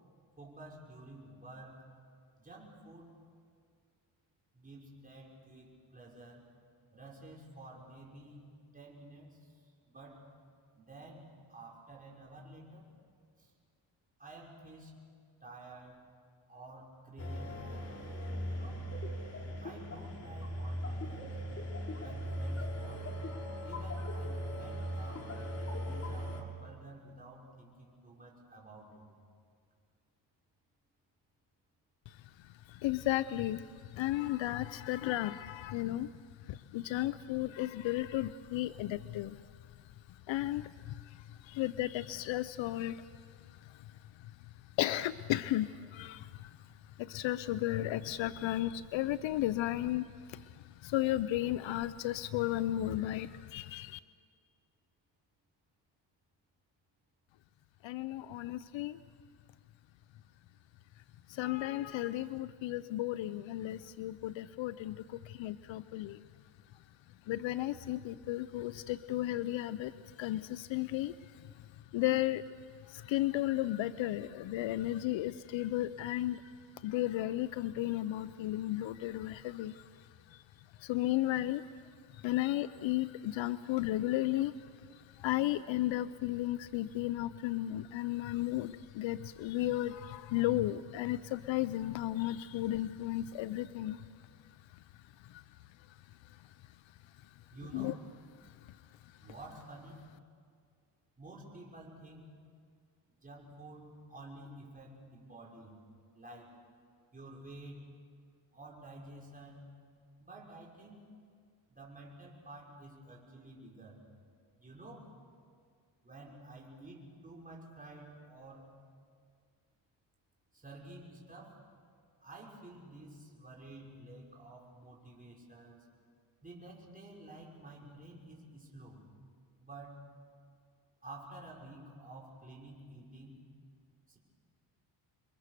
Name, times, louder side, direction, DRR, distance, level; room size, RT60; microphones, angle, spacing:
voice 1, 0.4-1.9 2.4-3.1 4.5-6.4 6.9-8.4 8.7-9.5 9.9-10.3 10.8-11.2 11.5-12.9 13.4-13.5 14.2-14.9 15.4-16.0 16.5-17.9 18.4-18.9 19.6-21.3 22.0-23.1 23.6-29.1 97.5-98.0 99.2-100.0 101.2-102.3 103.2-105.8 106.1-106.5 107.1-107.8 108.5-109.7 110.2-111.0 111.7-114.0 114.6-115.1 116.0-118.7 120.5-121.6 122.2-125.8 126.4-129.0 129.6-130.0 131.0-133.4 134.1-134.2, right 2 dB, 20° right, -2 dB, 6.1 m, -51 dB
sound 1, 17.2-26.4, equal, 30° left, 3.6 m, -39 dB
voice 2, 32.1-36.1 36.5-39.4 40.1-43.1 43.5-43.9 44.8-46.6 47.0-54.0 57.8-59.0 61.3-66.2 67.3-71.5 71.9-72.4 72.9-76.5 76.8-80.4 80.8-81.7 82.1-94.1 94.7-94.8 95.2-95.4 97.7-97.9 98.4-98.8, left 15 dB, 75° left, 15 dB, 0.7 m, -34 dB
28.5 x 23.0 x 6.8 m, 2.1 s
cardioid pair, 105°, 46 cm